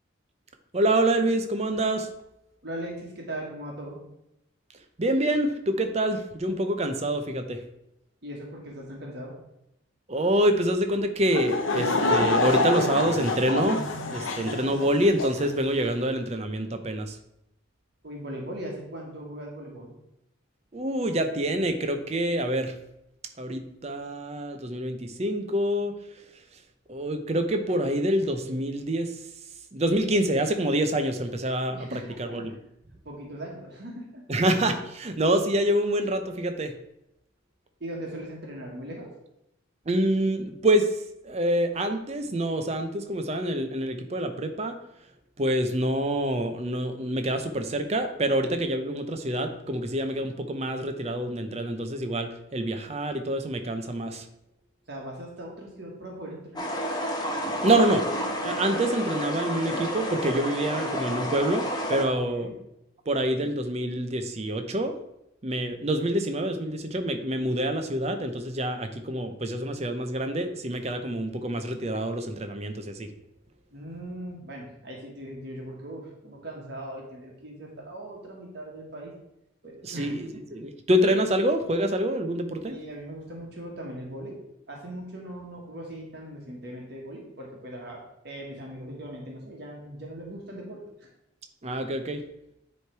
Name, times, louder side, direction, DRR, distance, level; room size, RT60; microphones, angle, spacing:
voice 1, 0.7-2.1 5.0-7.6 10.1-13.8 14.1-17.2 20.7-22.7 23.4-25.9 26.9-29.1 29.7-32.6 34.3-36.7 39.9-40.9 41.2-44.8 45.4-54.2 57.6-58.1 58.4-62.5 63.1-65.0 65.4-73.1 79.8-82.8 91.6-92.2, right 1 dB, 30° right, 7 dB, 0.6 m, -26 dB
voice 2, 2.6-4.0 8.2-9.3 18.0-19.9 31.6-32.6 33.0-34.4 37.8-39.1 54.9-56.7 62.0-62.5 73.7-79.1 79.6-80.2 82.6-84.3 84.7-88.0 88.2-91.1, right 1 dB, 55° right, -1 dB, 1.4 m, -39 dB
Laughter / Crowd, 11.3-15.5, left 2 dB, 75° left, 0.8 m, -27 dB
sound 1, 56.6-62.0, equal, 20° left, 0.8 m, -30 dB
9.6 x 3.2 x 4.6 m, 0.83 s
head